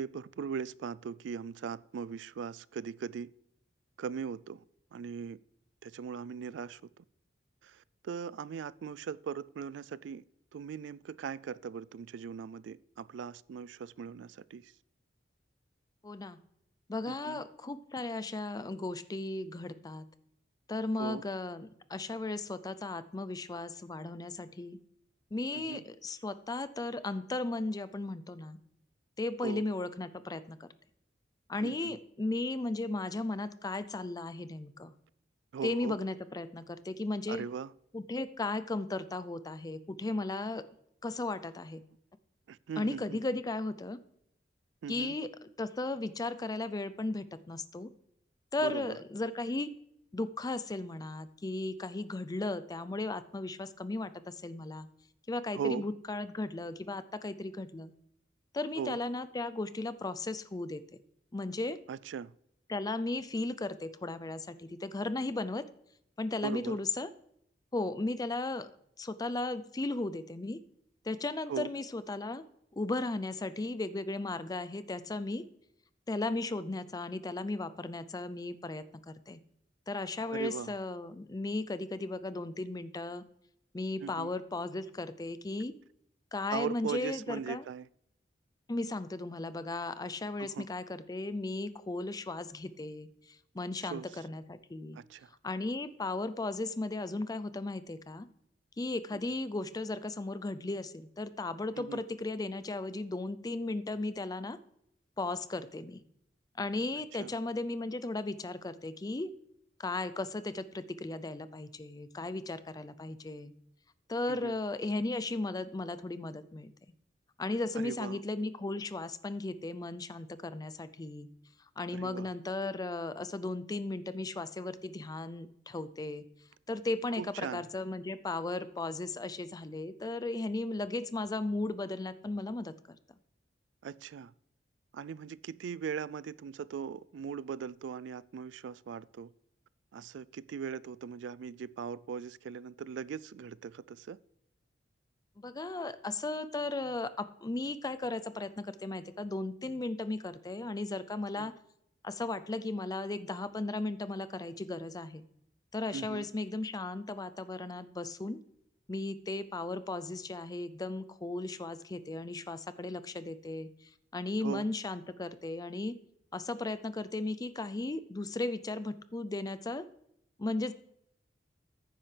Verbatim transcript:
भरपूर वेळेस पाहतो, की आमचा आत्मविश्वास कधी-कधी कमी होतो आणि त्याच्यामुळं आम्ही निराश होतो. तर आम्ही आत्मविश्वास परत मिळवण्यासाठी तुम्ही नेमकं काय करता बरं तुमच्या जीवनामध्ये आपला आत्मविश्वास मिळवण्यासाठी? हो ना. हं, बघा, हं. खूप साऱ्या अशा गोष्टी घडतात. तर हो. मग अ, अशा वेळेस स्वतःचा आत्मविश्वास वाढवण्यासाठी मी हं, हं. स्वतः तर अंतर्मन जे आपण म्हणतो ना, ते हो. पहिले मी ओळखण्याचा प्रयत्न करते. हं, हं. आणि मी म्हणजे माझ्या मनात काय चाललं आहे नेमकं, हो, ते मी हो. बघण्याचा प्रयत्न करते, की म्हणजे अरे वाह! कुठे काय कमतरता होत आहे, कुठे मला कसं वाटत आहे. हं, आणि हं, हं. कधी-कधी काय होतं, हं, हं. की तसं विचार करायला वेळ पण भेटत नसतो. तर अ, बरोबर. जर काही दुःख असेल म्हणा, की काही घडलं त्यामुळे आत्मविश्वास कमी वाटत असेल मला किंवा हो, काहीतरी भूतकाळात घडलं किंवा आता काहीतरी घडलं, तर मी हो. त्याला ना त्या गोष्टीला प्रोसेस होऊ देते. म्हणजे अच्छा. त्याला मी फील करते थोड्या वेळासाठी. तिथे घर नाही बनवत, पण त्याला मी बरोबर. थोडंसं हो, मी त्याला स्वतःला फील होऊ देते मी. हो. त्याच्यानंतर मी स्वतःला उभं राहण्यासाठी वेगवेगळे मार्ग आहेत, त्याचा मी त्याला मी शोधण्याचा आणि त्याला मी वापरण्याचा मी प्रयत्न करते. तर अशा अरे वेळेस वाह! अ, मी कधी-कधी बघा दोन तीन मिनिटं मी हं, हं. पॉवर पॉजेस करते, की काय पॉवर म्हणजे पॉजेस जर म्हणजे का काय? मी सांगते तुम्हाला बघा, अशा हं, वेळेस मी हं. काय करते, मी खोल श्वास घेते, मन शांत शोज. करण्यासाठी. अच्छा. आणि पॉवर पॉजेसमध्ये अजून काय होतं माहितीये का, की हं, एखादी गोष्ट जर का समोर घडली असेल, तर हं, ताबडतोब हं. प्रतिक्रिया देण्याच्या ऐवजी दोन तीन मिनिटं मी त्याला ना पॉज करते मी. आणि अच्छा. त्याच्यामध्ये मी म्हणजे थोडा विचार करते, की काय, कसं त्याच्यात प्रतिक्रिया द्यायला पाहिजे, काय विचार करायला पाहिजे. हं, तर हं. अ, ह्यानी अशी मदत मला थोडी मदत मिळते. आणि जसं मी अरे वाह! सांगितलं, मी खोल श्वास पण घेते मन शांत करण्यासाठी आणि अरे मग वाह! नंतर अ, असं दोन तीन मिनिटं मी श्वासेवरती ध्यान ठेवते. तर ते पण एका खूप छान. प्रकारचं म्हणजे पॉवर पॉजेस असे झाले, तर ह्यानी लगेच माझा मूड बदलण्यात पण मला मदत करतं. अच्छा. आणि म्हणजे किती वेळामध्ये तुमचा तो मूड बदलतो आणि आत्मविश्वास वाढतो? असं किती वेळात होतं? म्हणजे आम्ही जे पॉवर पॉजेस केल्यानंतर लगेच घडतं का तसं? बघा, असं तर अ, अप मी काय करायचा प्रयत्न करते माहितीये का, दोन तीन मिनिटं मी करते आणि जर का मला हं. असं वाटलं, की मला एक दहा पंधरा मिनिटं मला करायची गरज आहे. तर हं, अशा हं. वेळेस मी एकदम शांत वातावरणात बसून मी ते पॉवर पॉजेस जे आहे, एकदम खोल श्वास घेते आणि श्वासाकडे लक्ष देते आणि हो. मन शांत करते आणि असा प्रयत्न करते मी, की काही दुसरे विचार भटकू देण्याचा म्हणजे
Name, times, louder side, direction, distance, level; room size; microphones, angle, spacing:
voice 1, 0.0-3.3 4.0-4.6 4.9-5.4 5.8-6.8 7.6-10.2 10.5-14.7 17.1-17.4 21.0-21.2 25.5-25.8 29.4-29.6 31.6-31.9 35.5-36.0 37.3-37.7 42.5-43.2 44.8-45.2 48.6-49.0 55.5-55.9 58.8-59.0 61.9-62.3 66.4-66.8 71.5-71.7 80.3-80.7 84.0-84.3 86.5-87.9 90.4-90.7 93.8-94.2 95.0-95.3 99.1-99.2 101.8-102.0 107.2-107.3 114.3-114.6 117.8-118.2 121.9-122.3 127.2-127.6 133.8-134.3 134.9-139.3 139.9-144.2 151.4-151.5 155.9-156.3 164.4-164.7, right 7 dB, 85° right, 0.3 m, -39 dB
voice 2, 16.0-16.4 16.9-20.0 20.7-24.8 25.3-28.6 29.2-30.7 31.5-34.9 35.6-37.4 37.9-40.6 41.0-41.8 42.8-44.0 44.9-45.3 45.6-47.9 48.5-49.7 50.1-54.9 55.3-57.9 58.5-60.8 61.3-61.8 62.7-65.6 66.2-67.1 67.7-68.7 69.0-70.6 71.0-72.4 72.7-75.4 76.1-79.4 79.9-83.2 83.7-85.7 86.3-87.6 88.7-93.1 93.5-95.0 95.4-98.3 98.8-104.6 105.2-106.0 106.6-109.3 109.8-113.5 114.1-116.7 117.4-121.3 121.8-126.2 126.7-132.7 145.4-151.5 152.0-155.2 155.7-158.4 158.9-163.7 164.1-165.9 166.3-169.9 170.4-170.7, left 2 dB, 20° left, 0.4 m, -36 dB
14.5 x 10.0 x 3.3 m
head